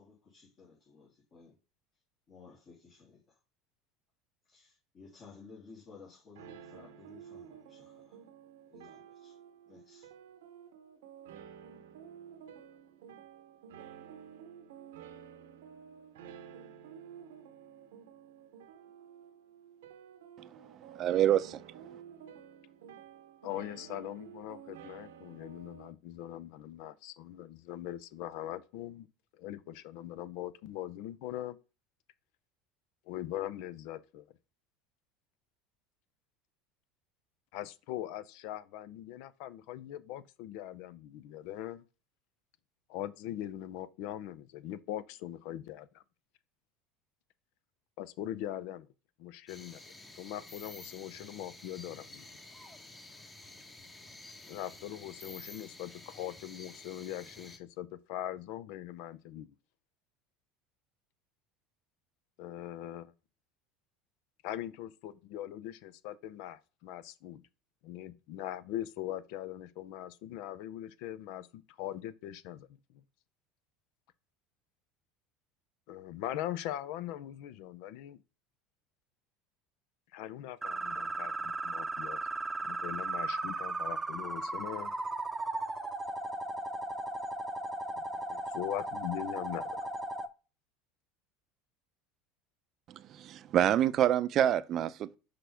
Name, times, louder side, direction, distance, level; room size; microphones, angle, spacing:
voice 1, 0.0-1.5 2.3-3.4 4.5-8.1 8.7-9.4 9.7-10.1, left 4 dB, 40° left, 2.8 m, -56 dB
sound 1, 6.3-25.9, right 8 dB, 80° right, 0.8 m, -51 dB
voice 2, 20.9-21.6 93.1-95.2, right 11 dB, 50° right, 0.5 m, -27 dB
voice 3, 23.4-29.1 29.4-31.6 33.1-34.2 37.5-41.8 42.9-46.0 48.0-48.9 49.2-52.4 54.5-59.5 62.4-63.1 64.4-67.4 67.8-73.0 75.9-78.2 80.1-82.2 82.6-84.9 88.3-89.8, left 12 dB, 70° left, 0.6 m, -41 dB
sound 2, 49.5-57.6, left 2 dB, 15° left, 1.2 m, -51 dB
sound 3, 80.6-90.3, right 2 dB, 15° right, 0.8 m, -36 dB
5.8 x 5.1 x 3.4 m
hypercardioid pair, 95°, 0 cm